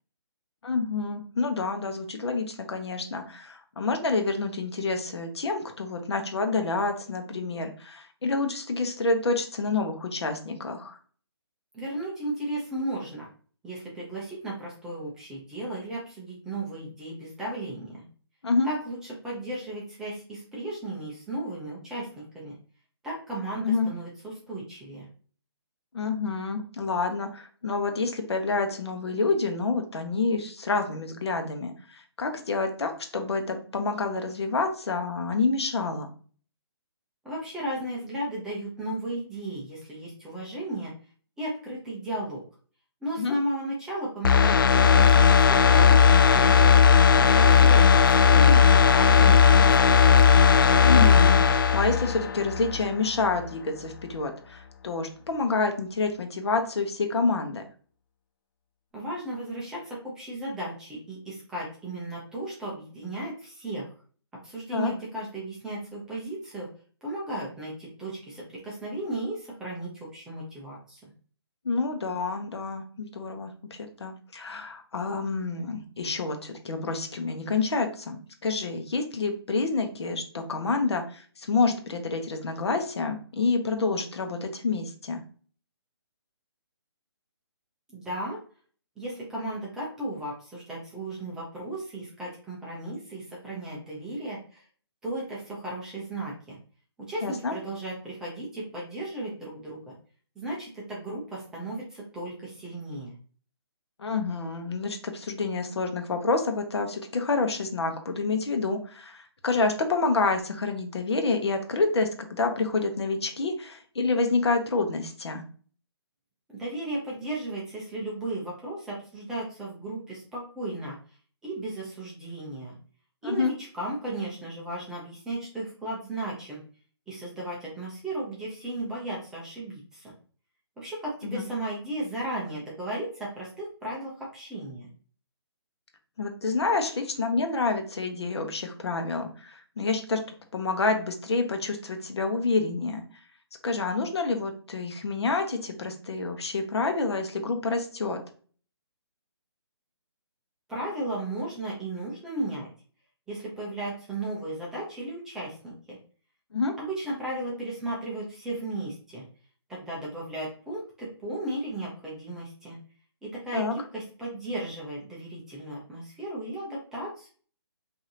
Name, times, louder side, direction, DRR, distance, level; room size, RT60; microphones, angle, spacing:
voice 1, 0.6-11.0 18.4-18.7 23.6-23.9 25.9-36.1 43.2-43.3 50.8-57.6 64.7-64.9 71.6-85.2 97.2-97.6 104.0-115.4 123.2-123.5 131.2-131.4 136.2-140.2 140.5-143.0 143.6-148.2 156.5-156.7 163.5-163.7, left 3 dB, 70° left, 5 dB, 1.0 m, -28 dB
voice 2, 11.7-13.3 13.6-18.0 18.6-22.6 23.0-25.1 37.2-40.9 41.4-42.4 43.0-46.7 47.2-50.1 58.9-63.9 64.4-66.7 67.0-71.0 87.9-88.4 89.0-94.6 95.0-96.6 97.1-99.9 100.4-103.1 116.5-120.9 121.4-122.8 123.2-126.6 127.1-130.1 130.8-134.9 150.7-152.7 153.3-156.0 156.8-159.2 159.7-162.8 163.2-167.3, right 1 dB, 5° right, -6 dB, 0.5 m, -35 dB
sound 1, 44.2-52.9 53.3-53.4, left 6 dB, 50° left, 0.4 m, -17 dB
5.1 x 2.7 x 2.8 m, 0.43 s
hypercardioid pair, 165°, 14 cm